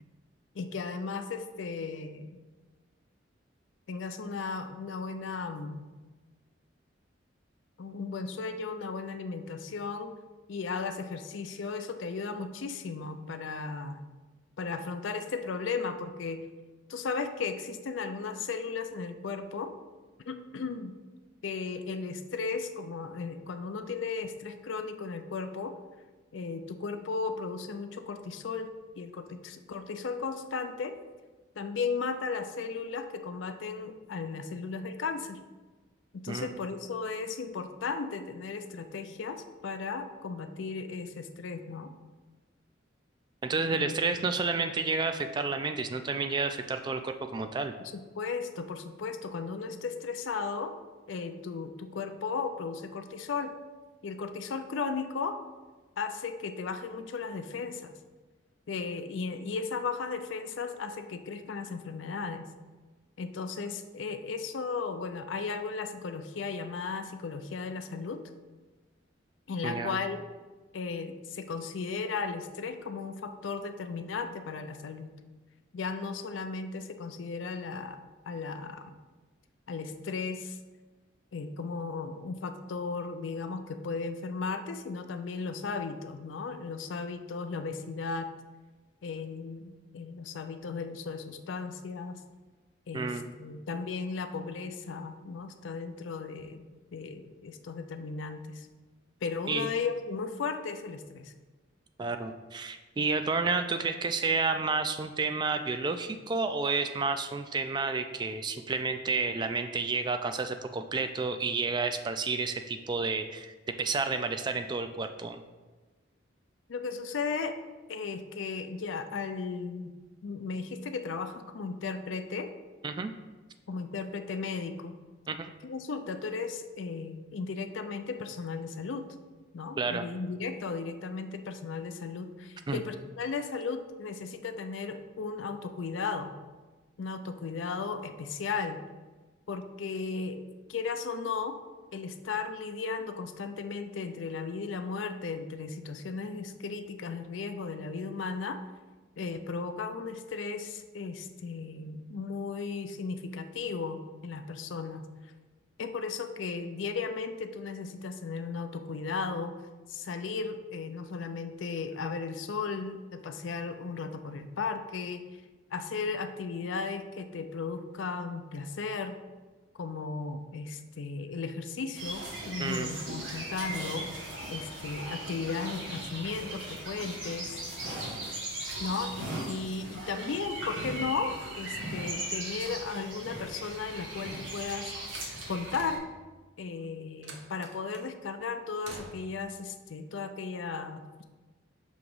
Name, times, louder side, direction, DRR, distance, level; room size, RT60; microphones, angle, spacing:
voice 1, 0.6-2.4 3.9-5.8 7.8-10.1 10.5-14.0 14.6-16.4 16.9-19.7 20.3-20.9 21.4-25.7 26.3-31.0 31.6-35.4 36.1-41.9 43.7-43.9 48.1-50.7 51.1-53.5 54.0-55.4 56.0-57.9 58.7-62.5 63.2-68.2 69.5-70.2 70.7-75.1 75.7-78.0 78.3-78.9 79.7-80.6 81.3-88.3 89.0-92.2 92.9-93.1 93.4-96.7 96.9-98.7 99.2-101.3 116.7-117.5 117.9-119.9 120.2-122.5 123.7-125.0 125.6-129.0 129.5-136.3 137.0-138.8 139.5-140.4 140.7-141.6 141.9-148.6 149.2-155.0 155.8-159.5 159.9-165.3 165.7-169.2 169.8-177.6 178.8-184.9 185.5-186.0 186.6-191.2, left 4 dB, 85° left, 8 dB, 0.4 m, -35 dB
voice 2, 43.4-47.7 69.6-70.0 92.9-93.3 99.5-99.7 102.0-113.5 113.8-115.4 122.8-123.1 125.3-125.5 129.8-130.0 132.7-132.8 172.6-172.9, right 4 dB, 25° right, 8 dB, 0.3 m, -30 dB
sound 1, 171.9-186.0, right 1 dB, 85° right, 1.6 m, -38 dB
Slam, 185.0-186.4 187.2-188.1 188.8-189.5, right 3 dB, 65° right, 0.8 m, -48 dB
6.2 x 2.9 x 5.3 m, 1.3 s
head